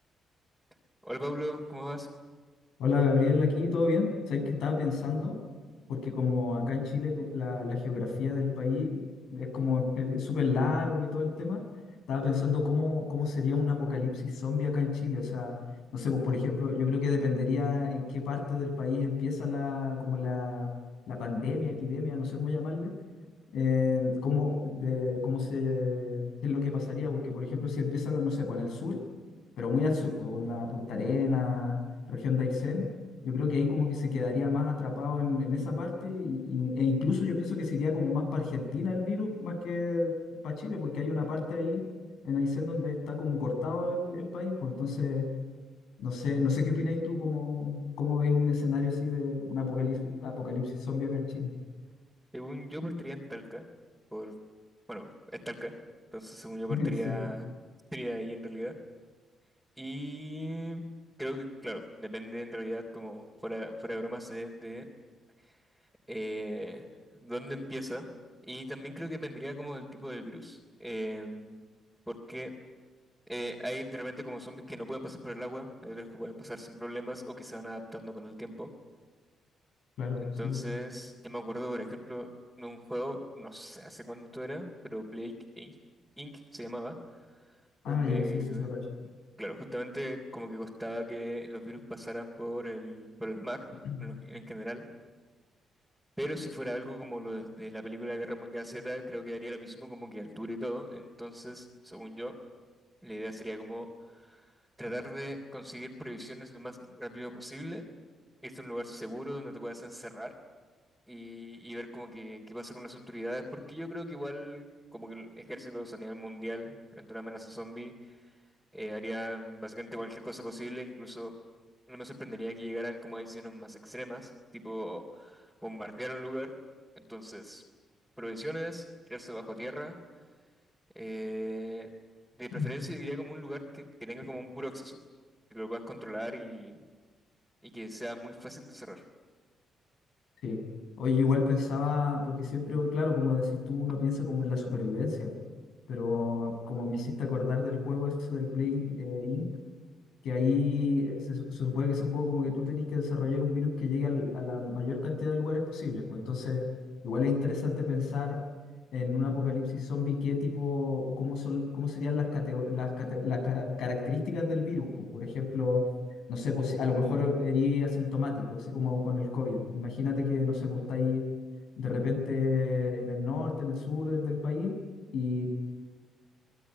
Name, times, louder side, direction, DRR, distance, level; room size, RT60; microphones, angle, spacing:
voice 1, 1.0-2.1 52.3-53.6 54.1-54.3 54.9-55.1 55.4-55.7 56.1-57.5 57.9-58.7 59.8-60.8 61.2-64.9 65.4-66.9 67.2-68.1 68.5-71.6 72.1-72.5 73.3-78.7 80.2-82.3 82.6-85.7 86.2-86.9 87.3-87.6 87.8-88.7 89.4-93.6 94.0-94.8 96.2-102.3 103.0-104.4 104.8-107.8 108.4-110.3 111.1-114.7 114.9-118.3 118.7-121.3 121.9-126.5 127.0-127.6 128.2-129.9 130.9-131.9 132.4-135.0 135.5-136.8 137.6-139.0, equal, 5° right, -3 dB, 3.4 m, -39 dB
voice 2, 2.8-5.4 5.9-9.0 9.3-11.6 12.1-15.5 15.9-20.7 21.1-22.9 23.5-29.0 29.6-31.8 32.1-32.9 33.2-40.1 40.4-41.8 42.2-45.3 46.0-51.5 56.7-57.2 80.0-80.6 87.8-88.8 93.8-94.0 132.6-132.7 140.4-140.6 141.0-145.3 145.9-149.5 150.2-156.6 157.0-158.4 158.9-165.8 166.3-171.2 171.8-174.8 175.1-175.5, left 4 dB, 90° left, 2 dB, 7.4 m, -30 dB
25.5 x 20.5 x 10.0 m, 1.4 s
cardioid pair, 125°, 0 cm